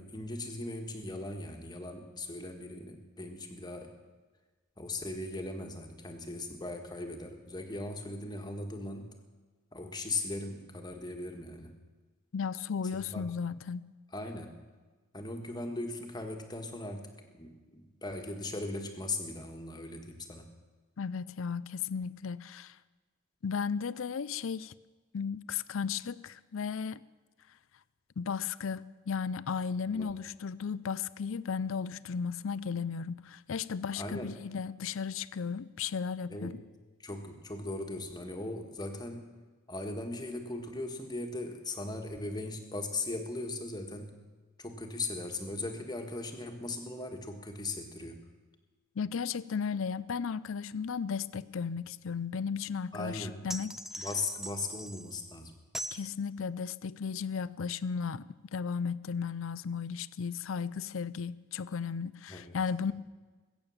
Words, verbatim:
İnce çizgi benim için yalan yani. Yalan söyleyen birini benim için bir daha o seviyeye gelemez. Hani kendi seviyesini bayağı kaybeder. Özellikle yalan söylediğini anladığım an ya o kişiyi silerim kadar diyebilirim yani. Ya Senin var soğuyorsun mı? zaten. Aynen. Hani o güven duygusunu kaybettikten sonra artık belki dışarı bile çıkmazsın bir daha onunla, öyle diyeyim sana. Evet ya, kesinlikle. Bende de şey m, kıskançlık ve baskı, yani ailemin Hı? oluşturduğu baskıyı bende oluşturmasına gelemiyorum. Ya işte başka Aynen. biriyle dışarı çıkıyorum, bir şeyler Evet. yapıyorum. Çok çok doğru diyorsun. Hani o zaten aileden bir şeyle kurtuluyorsun. Diğeri de sana ebeveyn baskısı yapılıyorsa zaten çok kötü hissedersin. Özellikle bir arkadaşın yapması bunu var ya, çok kötü hissettiriyor. Ya gerçekten öyle ya. Ben arkadaşımdan destek görmek istiyorum. Benim için Aynen. arkadaşlık demek Baskı, baskı olmaması lazım. kesinlikle destekleyici bir yaklaşımla devam ettirmen lazım o ilişkiyi. Saygı, sevgi çok önemli. Yani Evet. bunu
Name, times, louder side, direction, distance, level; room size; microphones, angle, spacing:
voice 1, 0.0-3.9 4.8-9.1 9.7-11.7 13.1-13.2 14.1-14.6 15.1-20.5 29.9-30.1 33.9-34.3 36.3-36.6 37.0-39.3 39.7-44.1 44.6-48.3 52.9-53.4 54.0-55.5 62.3-62.6, left 2 dB, 20° left, 1.6 m, -38 dB
voice 2, 12.3-13.9 21.0-22.8 23.4-24.7 25.1-27.0 28.2-36.6 49.0-54.1 55.9-62.9, left 6 dB, 65° left, 0.5 m, -35 dB
sound 1, 53.5-55.2 55.7-56.1, right 1 dB, ahead, 0.4 m, -41 dB
21.0 x 8.8 x 7.2 m
head